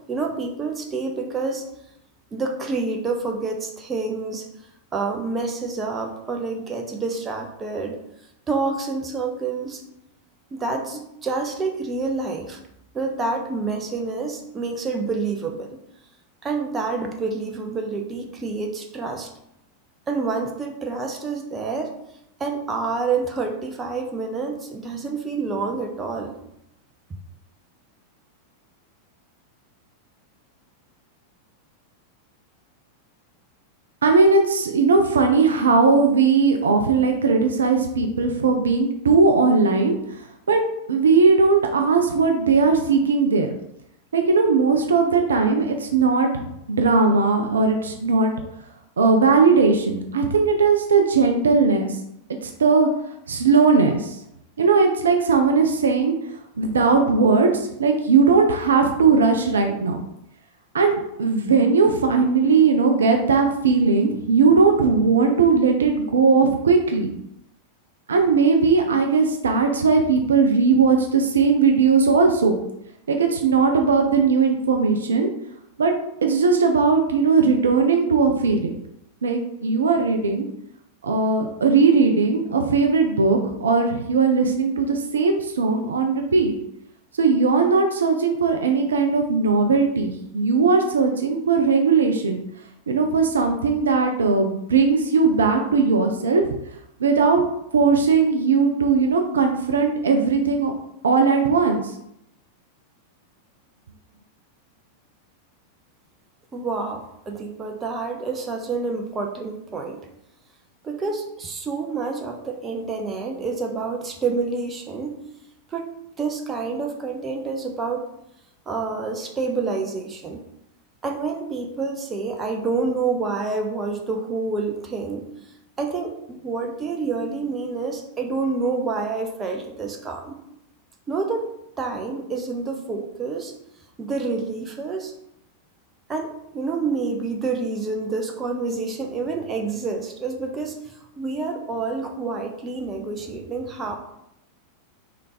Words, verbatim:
You know, people stay because the creator forgets things, uh, messes up, or like gets distracted, talks in circles. That's just like real life. You know, that messiness makes it believable. And that believability creates trust. And once the trust is there, an hour and thirty-five minutes doesn't feel long at all. I mean, it's you know funny how we often like criticize people for being too online, but we don't ask what they are seeking there. Like you know, most of the time it's not drama or it's not uh, validation. I think it is the gentleness. It's the slowness. You know, it's like someone is saying without words, like you don't have to rush right now. And when you finally, you know, get that feeling, you don't want to let it go off quickly. And maybe I guess that's why people rewatch the same videos also. Like it's not about the new information, but it's just about, you know, returning to a feeling. Like you are reading, uh, rereading a favorite book, or you are listening to the same song on repeat. So you're not searching for any kind of novelty. You are searching for regulation. You know, for something that uh, brings you back to yourself without forcing you to, you know, confront everything all at once. Wow, Adipa, that is such an important point. Because so much of the internet is about stimulation, but this kind of content is about uh, stabilization. And when people say, I don't know why I watched the whole thing, I think what they really mean is, I don't know why I felt this calm. No, the time isn't the focus, the relief is. And you know, maybe the reason this conversation even exists is because we are all quietly negotiating how.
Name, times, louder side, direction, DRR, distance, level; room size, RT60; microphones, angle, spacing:
voice 1, 0.1-1.6 2.3-4.5 4.9-8.0 8.5-9.8 10.5-12.6 12.9-15.8 16.4-19.3 20.1-21.9 22.4-26.3 106.5-110.0 110.8-115.1 115.7-115.9 116.2-118.1 118.7-120.4 121.0-125.2 125.8-130.4 131.1-131.5 131.8-133.5 134.0-135.1 136.1-144.0, right 4 dB, 20° right, 3 dB, 0.7 m, -28 dB
voice 2, 34.0-40.6 40.9-43.5 44.1-48.3 49.0-52.0 52.4-52.9 53.3-54.2 54.6-56.1 56.6-60.0 60.7-67.1 68.1-72.5 73.1-75.3 75.8-75.9 76.2-78.7 79.2-80.5 81.0-86.5 87.1-92.4 92.9-96.4 97.0-97.4 97.7-100.7 101.0-101.9, right 4 dB, 70° right, 4 dB, 0.5 m, -18 dB
3.3 x 3.3 x 3.9 m, 0.78 s
figure-of-eight pair, 90°, 0 cm